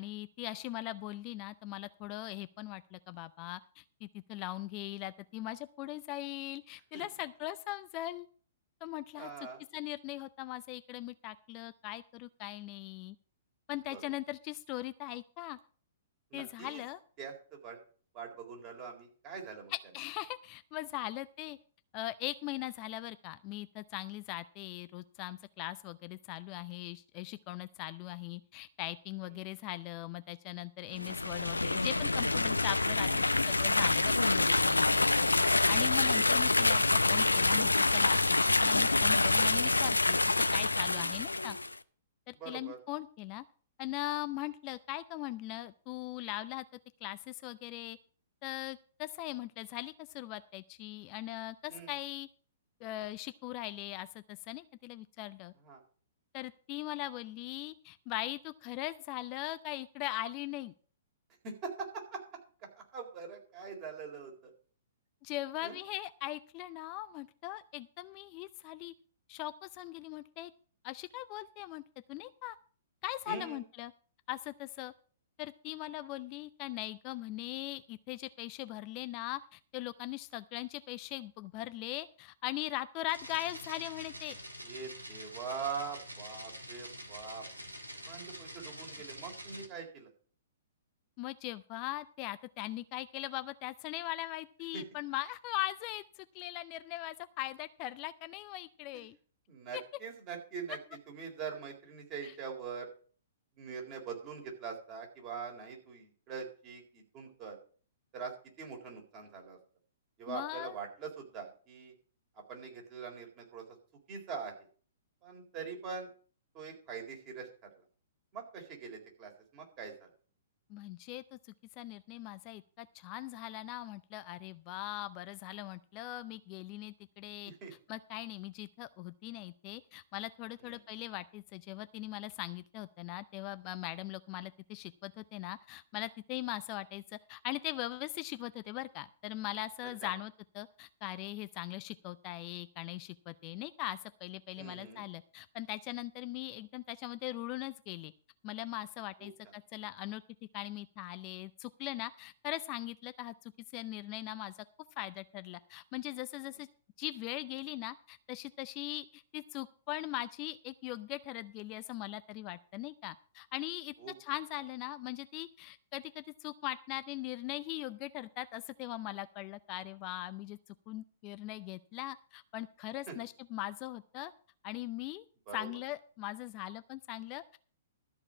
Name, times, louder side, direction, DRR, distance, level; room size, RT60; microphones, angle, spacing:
voice 1, 0.0-8.3 8.8-9.3 9.7-13.2 13.7-15.6 16.3-17.0 19.7-21.6 21.9-33.1 33.5-35.1 35.7-41.6 42.3-43.4 43.8-46.7 47.0-48.0 48.4-52.3 52.8-55.5 56.3-60.7 65.2-68.9 69.3-70.5 70.8-71.8 72.1-72.6 73.0-73.9 74.3-74.9 75.4-84.4 91.2-99.2 102.2-102.3 110.3-110.7 120.7-121.4 121.8-127.5 127.9-148.1 148.4-150.2 150.5-154.5 155.0-156.7 157.0-163.9 164.2-170.6 170.9-174.3 174.6-175.2 175.5-177.6, left 17 dB, 35° left, 13 dB, 0.5 m, -40 dB
voice 2, 9.2-9.6 13.9-14.0 16.3-16.8 17.2-17.8 18.1-19.7 40.9-41.1 42.4-42.8 51.7-51.9 55.6-55.8 61.4-62.2 62.9-64.5 65.6-65.8 73.3-73.6 84.6-87.4 88.1-90.1 94.7-94.8 98.9-99.0 99.5-100.8 101.1-102.9 103.6-107.6 108.1-108.3 108.6-109.6 110.2-111.9 112.5-113.6 114.1-114.7 115.2-116.1 116.5-117.5 118.3-120.1 127.5-127.7 130.6-130.8 140.0-140.1 144.6-145.0 149.2-149.3 164.0-164.1 173.1-173.2 175.5-175.7, right 5 dB, 30° right, 1 dB, 4.0 m, -43 dB
sound 1, 30.9-41.7, left 3 dB, 80° left, 0.5 m, -27 dB
sound 2, 83.1-89.7, equal, 90° right, 1.9 m, -46 dB
13.0 x 4.9 x 8.4 m, 0.43 s
figure-of-eight pair, 115°, 0 cm